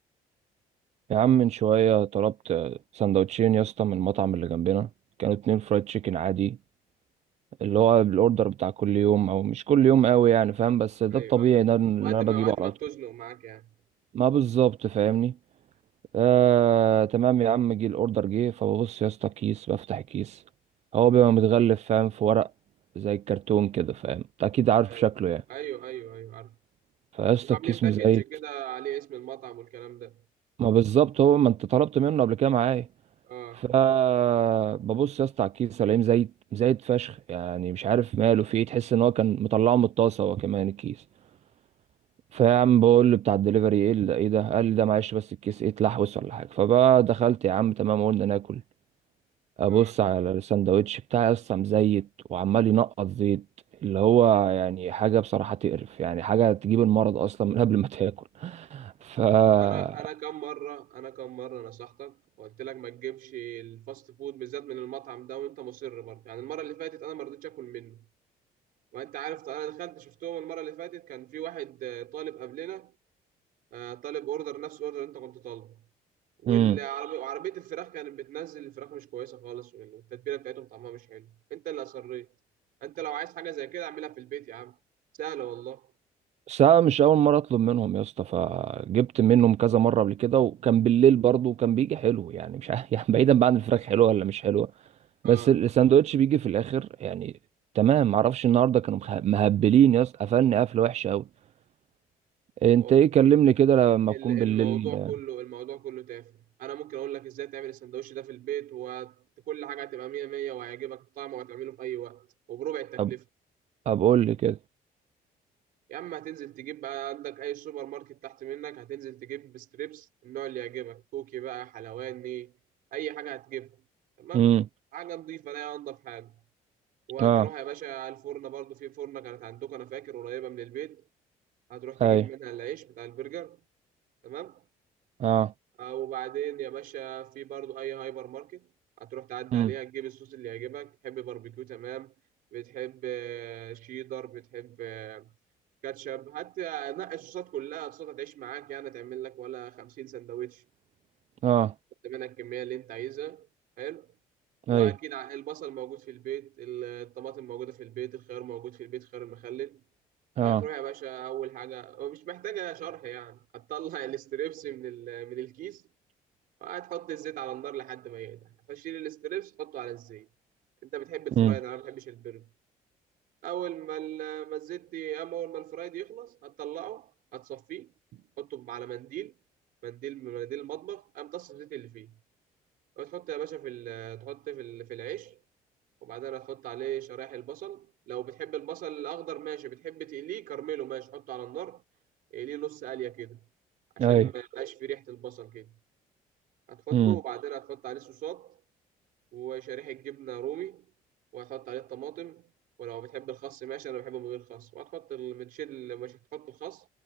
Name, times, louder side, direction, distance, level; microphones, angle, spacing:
voice 1, 1.1-4.9 5.2-6.6 7.6-12.7 14.1-15.3 16.1-20.4 20.9-22.5 23.0-25.4 27.1-28.2 30.6-32.9 33.5-41.0 42.3-48.6 49.6-53.4 53.8-59.9 76.5-76.8 86.5-94.7 95.2-97.3 97.7-101.2 102.6-105.1 113.0-113.1 113.9-114.6 124.3-124.6 127.2-127.5 132.0-132.3 135.2-135.5 139.5-139.7 151.4-151.7 154.7-154.9 160.4-160.6 171.4-171.5 194.0-194.3 196.9-197.2, right 10 dB, 45° right, 0.5 m, -23 dB
voice 2, 11.1-11.6 12.0-13.7 24.9-25.1 25.5-26.6 27.4-30.2 33.2-33.6 49.7-49.9 59.5-68.1 68.9-72.9 73.7-75.8 76.4-82.3 82.8-84.8 85.2-85.9 95.2-95.5 102.8-102.9 104.1-113.2 115.9-122.6 122.9-123.8 124.2-124.6 124.9-126.3 127.1-131.0 131.7-133.6 134.2-134.7 135.8-138.7 139.0-142.1 142.5-145.3 145.8-150.6 152.0-153.5 153.8-154.1 154.7-159.8 160.4-165.9 166.6-170.3 170.8-172.5 173.4-179.4 179.8-182.1 183.0-185.4 186.0-191.8 192.3-193.4 194.0-195.7 196.7-198.6 199.3-200.9 201.3-202.5 202.8-206.9, right 12 dB, 70° right, 4.1 m, -38 dB
cardioid pair, 110°, 15 cm